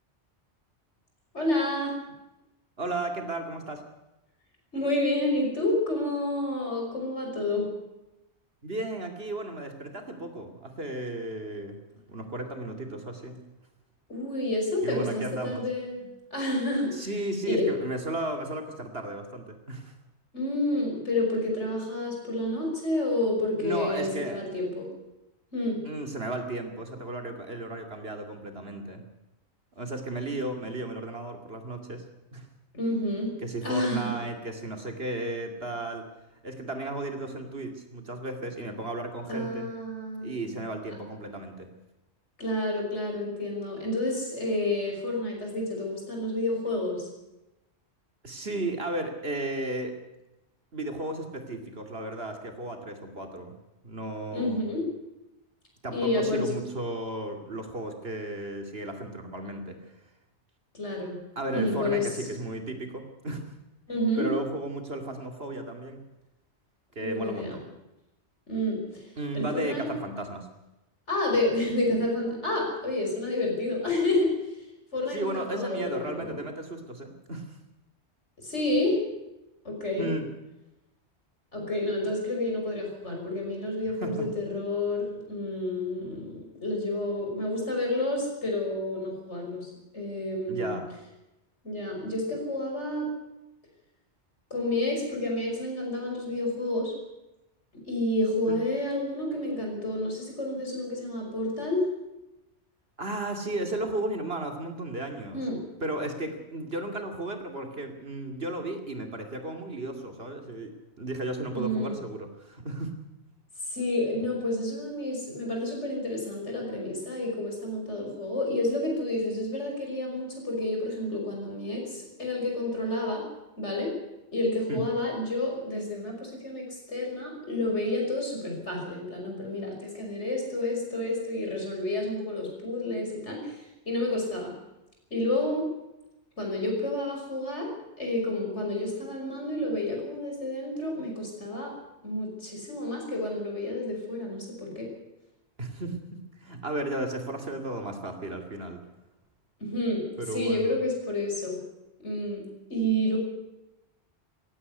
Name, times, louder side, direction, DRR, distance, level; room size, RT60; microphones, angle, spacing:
voice 1, 1.3-1.9 4.7-7.7 14.1-16.9 17.4-17.7 20.3-24.9 25.5-25.8 32.7-33.3 33.6-34.1 39.3-40.7 42.4-47.1 54.3-54.9 55.9-56.5 60.7-61.2 61.5-62.3 63.9-64.3 67.0-67.6 68.5-69.1 69.3-69.9 71.1-74.4 74.9-76.4 78.4-79.0 79.6-80.1 81.5-90.8 91.6-93.1 94.5-96.9 97.8-101.9 105.3-105.6 111.5-112.0 113.7-123.3 123.6-123.9 124.3-134.6 135.1-135.7 136.4-141.7 142.0-144.9 149.6-151.6 152.0-153.2, left 1 dB, 85° left, 1 dB, 6.3 m, -29 dB
voice 2, 2.8-3.8 8.6-11.8 12.1-13.4 14.8-15.6 17.0-19.9 23.5-24.4 25.9-29.0 29.7-32.0 32.3-32.5 33.4-36.1 36.4-39.7 40.2-41.7 48.2-50.0 50.7-53.5 53.8-54.7 55.8-59.9 61.4-63.4 64.2-66.0 67.0-67.6 69.2-70.5 75.1-77.6 80.0-80.3 84.0-84.3 90.5-90.9 98.5-98.6 103.0-105.4 105.8-113.0 124.7-124.8 145.6-148.8 150.2-150.8, right 2 dB, 60° right, 5 dB, 2.8 m, -34 dB
16.5 x 16.5 x 9.6 m, 0.95 s
omnidirectional pair, 1.2 m